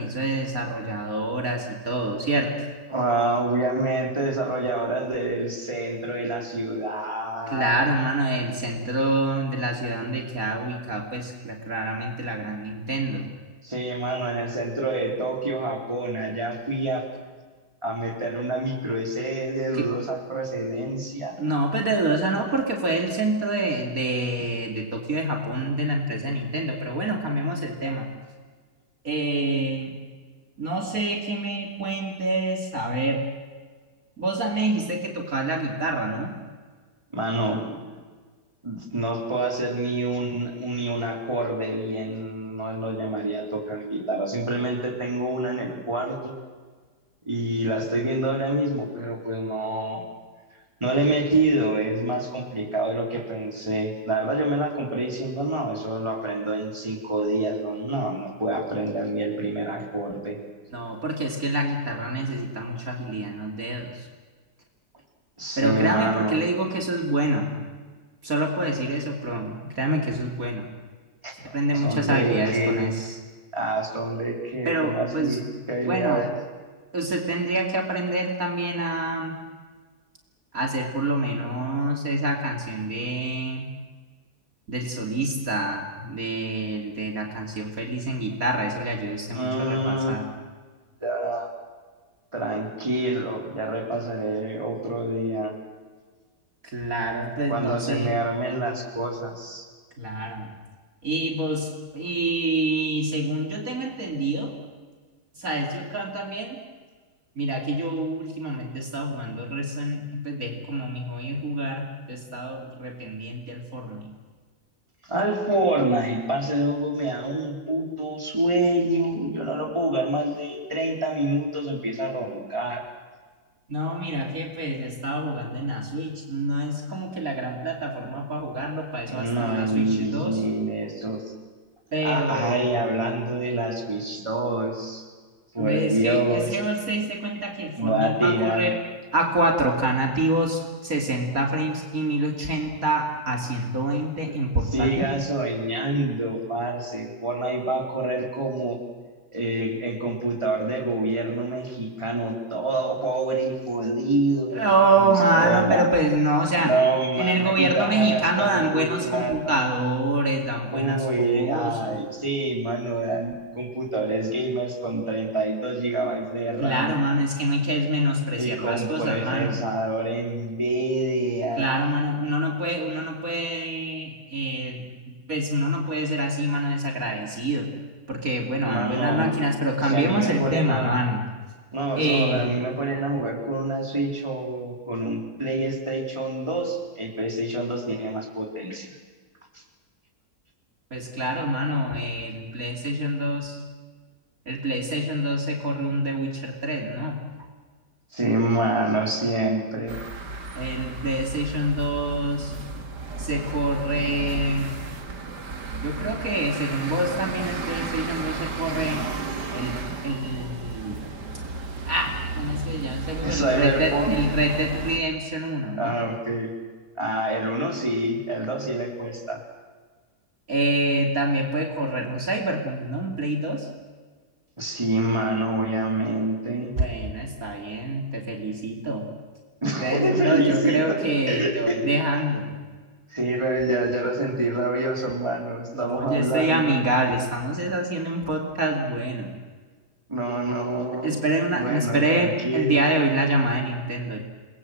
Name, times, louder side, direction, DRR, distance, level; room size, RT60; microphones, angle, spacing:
voice 1, 0.0-2.5 7.5-13.3 19.7-19.9 21.4-28.1 29.0-29.9 30.6-33.2 34.2-36.3 60.7-64.1 65.6-67.5 68.2-70.7 71.3-73.2 74.6-75.4 75.9-76.2 76.9-79.4 80.5-83.7 84.7-90.2 96.7-98.2 100.0-100.5 101.0-104.5 105.4-106.6 107.4-114.1 123.7-130.4 131.9-132.9 135.6-138.8 139.1-145.1 154.5-156.7 157.2-162.0 166.6-169.6 171.6-177.7 178.1-181.2 181.9-182.5 190.9-193.6 194.5-197.2 200.5-202.5 203.2-204.8 205.8-209.1 209.5-209.8 210.0-211.1 211.9-216.0 220.5-223.7 226.6-229.1 229.8-232.6 235.7-239.3 241.0-244.2, right 1 dB, 55° right, 2 dB, 3.3 m, -26 dB
voice 2, 2.9-7.7 13.6-17.0 17.8-21.4 37.1-37.8 38.6-46.3 47.3-50.0 50.8-60.4 65.4-66.4 71.2-71.3 71.8-72.8 73.5-76.3 89.3-90.1 91.0-91.5 92.3-95.6 97.5-99.6 115.1-122.8 129.1-131.2 132.0-135.1 135.5-136.5 137.8-138.7 144.3-144.4 144.7-148.8 149.3-154.7 154.9-155.8 156.6-159.5 160.7-166.9 168.4-171.7 178.6-179.4 179.8-181.0 181.7-189.0 189.5-189.6 198.1-200.0 213.2-214.2 215.8-216.5 217.0-219.4 224.6-226.8 229.6-231.0 231.3-231.8 233.1-236.7 240.1-241.2 241.5-242.7, right 2 dB, 15° right, 0 dB, 3.8 m, -26 dB
sound 1, 199.9-215.0, right 3 dB, 90° right, 2.7 m, -33 dB
29.5 x 21.0 x 7.9 m, 1.4 s
omnidirectional pair, 1.7 m